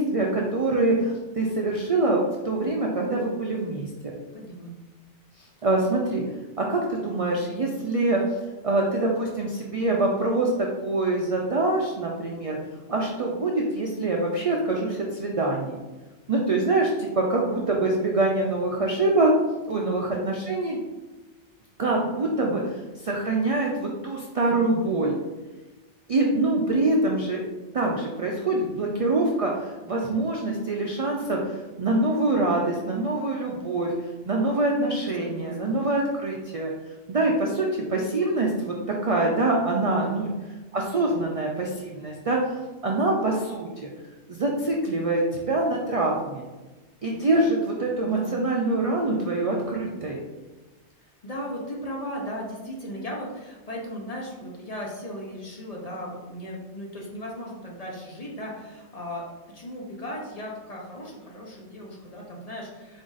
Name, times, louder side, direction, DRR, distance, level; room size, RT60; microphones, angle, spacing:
voice 1, 0.0-4.1 5.4-6.2 6.6-8.2 8.6-12.6 12.9-15.8 16.3-19.3 19.7-20.8 21.8-25.1 26.1-27.4 27.7-33.9 34.3-36.7 37.1-40.3 40.7-43.9 44.3-46.4 47.0-50.2, right 2 dB, 55° right, -1 dB, 0.3 m, -25 dB
voice 2, 4.3-4.7 19.7-20.0 35.2-35.7 39.9-40.3 48.0-48.4 51.0-59.3 59.5-63.0, equal, 40° left, -2 dB, 0.7 m, -37 dB
4.3 x 2.5 x 3.9 m, 1.2 s
omnidirectional pair, 1.2 m